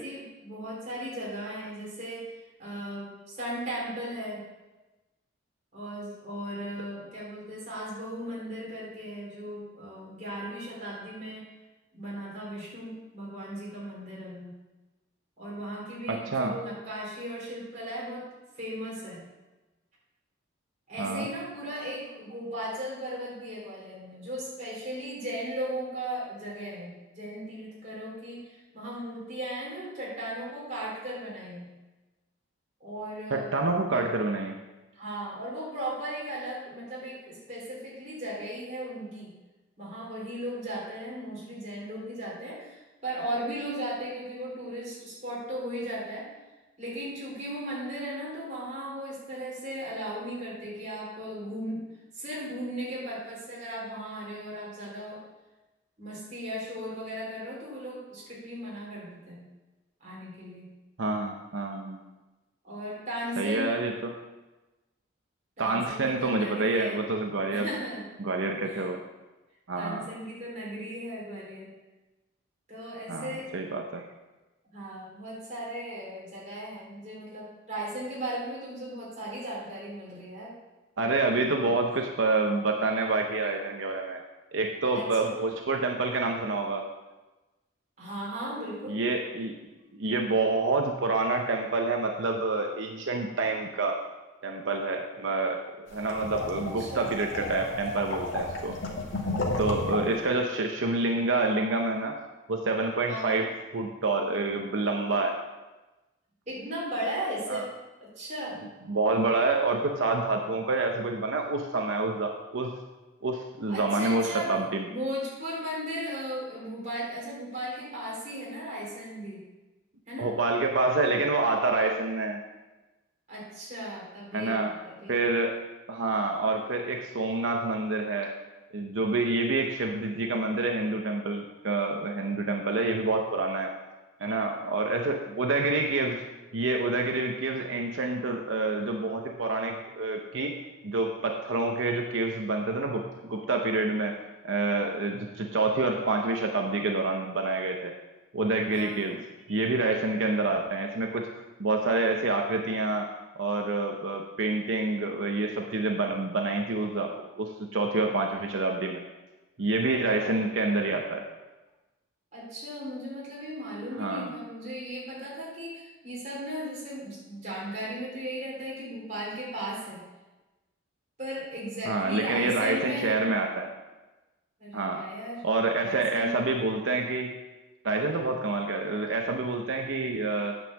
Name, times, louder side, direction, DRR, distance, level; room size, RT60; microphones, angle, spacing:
voice 1, 0.0-2.3 2.6-4.4 5.7-11.4 11.9-14.5 15.4-18.3 18.6-19.2 20.9-31.7 32.8-33.5 33.8-34.0 34.9-39.3 39.8-46.3 46.8-51.8 52.1-55.2 56.0-59.4 60.0-60.7 62.6-63.7 65.6-67.0 67.5-68.1 68.7-68.8 69.8-71.7 72.7-73.5 74.7-80.6 81.6-81.9 84.9-85.4 88.0-89.0 96.8-97.1 101.5-101.7 103.1-103.5 106.5-107.7 108.0-108.6 113.7-114.5 114.8-119.4 120.1-120.3 123.3-125.2 135.2-135.3 148.7-149.1 160.2-160.3 162.3-170.0 171.2-173.2 174.6-175.4 175.8-176.3, equal, 40° right, -5 dB, 3.9 m, -37 dB
voice 2, 16.1-16.6 21.0-21.3 33.3-34.6 61.0-62.0 63.4-64.1 65.6-67.7 68.2-69.0 69.7-70.1 73.1-74.1 81.0-84.2 84.5-86.9 88.9-89.6 90.0-94.0 94.4-98.8 99.6-102.2 102.5-105.4 107.5-107.6 108.9-112.8 113.2-114.9 120.2-122.4 124.3-124.8 125.1-125.6 125.9-128.4 128.7-133.7 134.2-136.2 136.5-140.6 140.8-144.2 144.4-147.9 148.3-151.3 151.6-153.1 153.4-159.0 159.6-161.2 164.0-164.3 171.9-173.7 174.7-175.1 175.4-177.3 177.8-180.5, right 3 dB, 80° right, 2 dB, 0.8 m, -28 dB
sound 1, 95.9-100.2, left 2 dB, 85° left, 1.7 m, -32 dB
9.0 x 5.4 x 7.2 m, 1.1 s
head